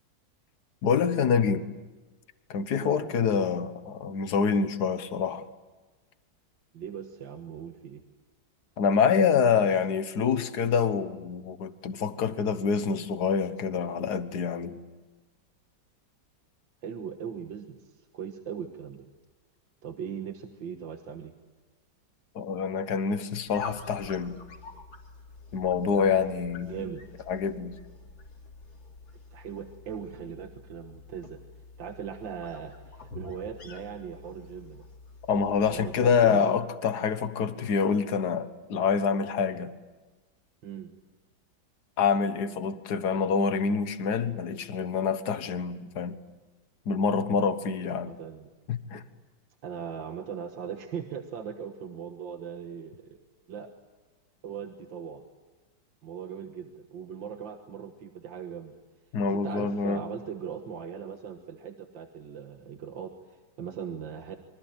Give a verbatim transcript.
بقولك يا نجي، كان في حوار كده مزاولني شوية الصراحة. ليه بس يا عم؟ قول في ايه؟ أنا معايا يعني فلوس كده و- وكنت بفكر كده في بيزنس صغير كده على قد يعني. حلو قوي، بيزنس كويس قوي الكلام ده. طب ايه نفسك في ايه؟ طب عايز تعمل ايه؟ أنا كان نفسي الصراحة أفتح جيم. الموضوع يعني جامد. عاجبني. حلوة قوي، خلي بالك فكرة ممتازة. انت عارف ان احنا من هواياتنا يعني حوار الجيم ده. أه، ما هو ده عشان كده فبجد يعني. أكتر حاجة فكرت فيها، قلت أنا لو عايز أعمل حاجة امم أعمل إيه؟ فضلت فاهم أدور يمين وشمال، ملقتش غير إن أنا أفتح جيم، فاهم؟ بالمرة اتمرن فيه يعني. عامة انا عامة هساعدك هساعدك قوي في الموضوع ده يعني. لا، ودي طبعا الموضوع جامد جدا، وبالمرة كمان هتتمرن فيه، فدي حاجة جامدة. ما بس انت عارف بالظبط. عملت اجراءات معينة مثلا في الحتة بتاعت الاجراءات؟ مثلا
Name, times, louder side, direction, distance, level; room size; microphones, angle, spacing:
voice 1, 0.8-1.7 2.5-5.5 8.8-14.8 22.4-24.4 25.5-26.8 27.3-27.8 35.3-39.8 42.0-46.2 46.9-48.2 48.7-49.0 59.1-60.0, left 6 dB, 60° left, 1.8 m, -26 dB
voice 2, 2.8-3.2 6.7-8.0 16.8-19.1 19.8-21.3 26.7-27.0 29.3-31.4 31.8-34.9 35.7-36.6 40.6-40.9 43.1-43.2 48.0-48.5 49.6-53.2 53.5-53.7 54.4-55.2 56.0-58.8 59.3-64.4, right 7 dB, 75° right, 2.2 m, -39 dB
sound 1, 23.4-36.1, left 3 dB, 75° left, 4.2 m, -48 dB
27.0 x 24.5 x 9.0 m
omnidirectional pair, 2.1 m